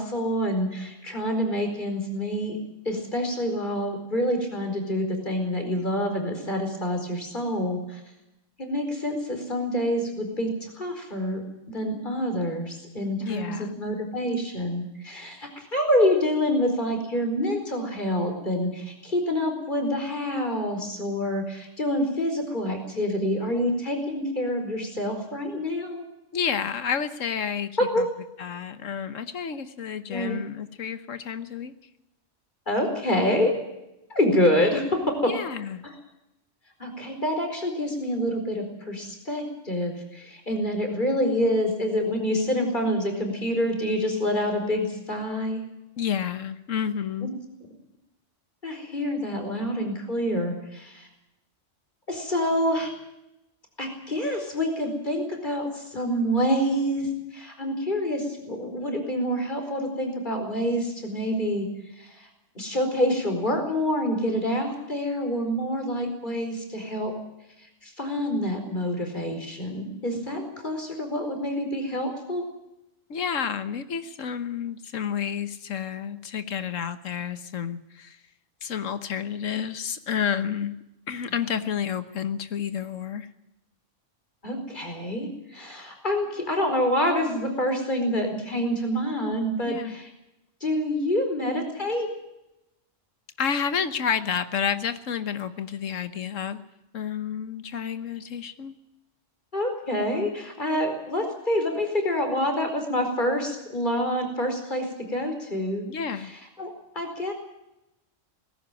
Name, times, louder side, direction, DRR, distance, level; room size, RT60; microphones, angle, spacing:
voice 1, 0.0-2.6 2.8-8.0 8.6-26.0 27.9-28.0 30.1-30.4 32.7-33.5 34.1-34.8 35.2-35.3 35.8-35.9 36.8-45.6 47.2-47.3 48.6-51.1 52.1-52.9 53.8-61.7 62.0-62.3 62.5-67.1 67.8-72.5 84.4-90.1 90.6-92.1 99.5-105.9 106.2-106.3 106.6-107.3, equal, 40° left, 4 dB, 4.9 m, -27 dB
voice 2, 13.2-13.8 26.3-27.7 28.0-28.1 28.4-31.7 35.2-35.8 46.0-47.3 73.1-78.2 78.6-80.7 81.1-83.3 89.6-90.0 93.4-96.6 96.9-98.7 105.9-106.3, left 7 dB, 85° left, 12 dB, 1.5 m, -30 dB
19.0 x 16.0 x 9.1 m, 0.88 s
omnidirectional pair, 1.3 m